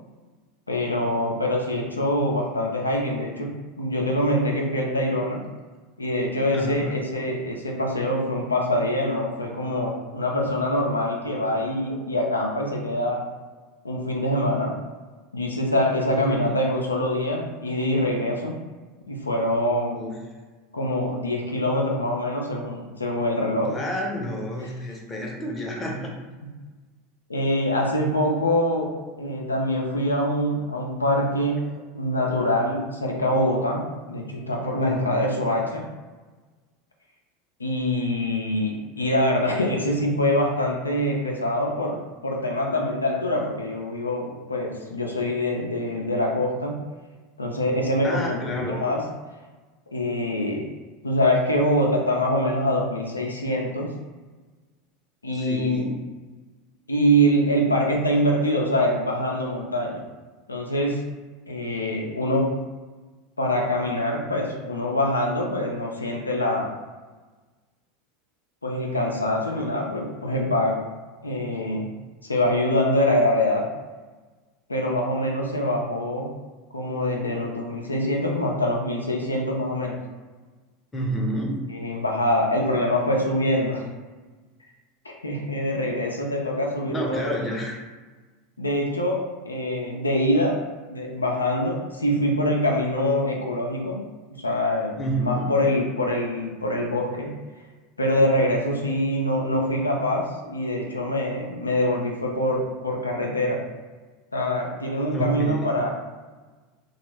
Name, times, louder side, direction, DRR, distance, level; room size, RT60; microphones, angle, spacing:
voice 1, 0.7-5.4 6.0-13.2 13.8-14.8 15.3-18.5 19.1-20.0 20.7-23.7 27.3-31.7 31.9-35.8 37.6-46.8 47.4-49.0 49.9-50.7 51.0-53.9 55.2-56.0 56.9-60.0 60.5-61.0 61.5-62.5 63.4-66.7 68.6-70.8 71.2-71.9 72.2-73.7 74.7-76.3 76.7-80.0 81.7-83.9 85.0-87.4 88.6-94.1 94.4-97.4 98.0-103.7 104.3-105.9, left 1 dB, 85° left, -1 dB, 0.4 m, -24 dB
voice 2, 6.5-7.0 16.1-16.6 20.0-20.2 23.7-26.1 34.8-35.3 48.0-48.9 55.3-56.0 80.9-81.7 86.8-87.8 95.0-95.6 105.1-105.8, equal, 15° left, -2 dB, 0.7 m, -30 dB
2.9 x 2.3 x 3.0 m, 1.3 s
figure-of-eight pair, 80°, 0 cm